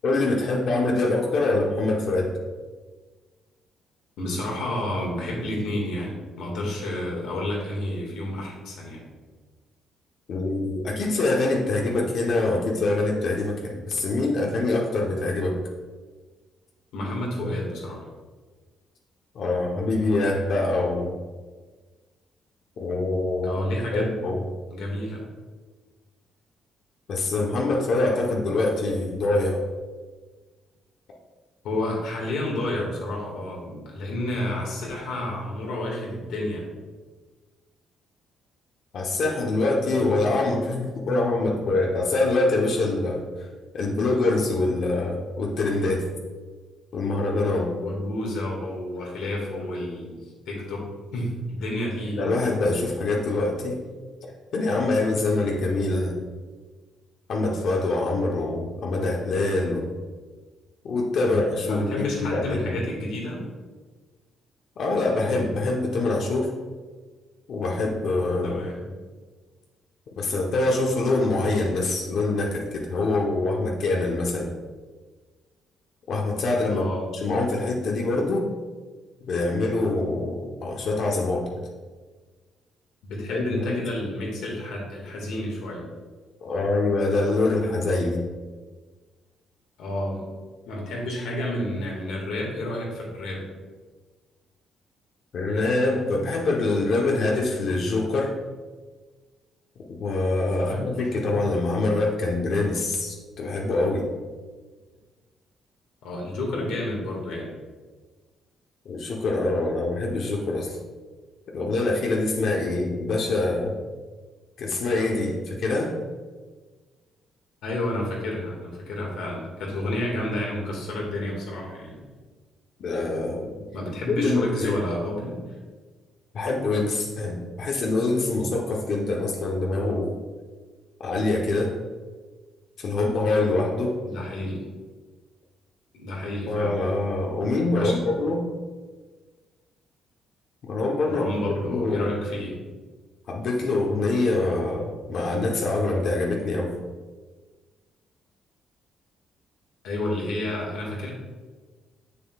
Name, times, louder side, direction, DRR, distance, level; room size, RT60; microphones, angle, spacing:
voice 1, 0.0-2.3 10.3-15.6 19.3-21.1 22.8-23.6 23.9-24.4 27.1-29.6 38.9-43.5 43.7-46.1 46.9-47.7 52.1-53.8 54.2-56.2 57.3-59.9 60.8-62.8 64.8-66.6 67.5-68.7 70.2-74.5 76.1-76.8 77.2-78.5 79.2-81.5 83.3-83.9 86.4-88.3 95.3-98.3 99.9-104.1 108.8-110.8 111.5-113.8 114.6-115.9 122.8-123.6 124.1-124.8 126.3-130.2 131.0-131.8 132.8-134.0 136.5-138.5 140.6-142.1 143.3-146.7, left 2 dB, 60° left, -1 dB, 0.9 m, -25 dB
voice 2, 4.2-9.0 16.9-18.1 23.4-24.1 24.7-25.2 31.6-36.7 47.8-50.2 50.5-50.8 51.1-52.3 61.2-63.4 68.4-68.9 76.7-77.1 83.1-85.8 89.8-90.3 90.7-93.5 100.6-101.0 106.0-107.5 117.6-122.0 123.7-125.4 134.0-134.7 135.9-136.8 137.8-138.0 141.1-142.6 149.8-151.1, left 1 dB, 85° left, -1 dB, 1.9 m, -30 dB
7.1 x 6.8 x 2.4 m, 1.4 s
cardioid pair, 105°, 0 cm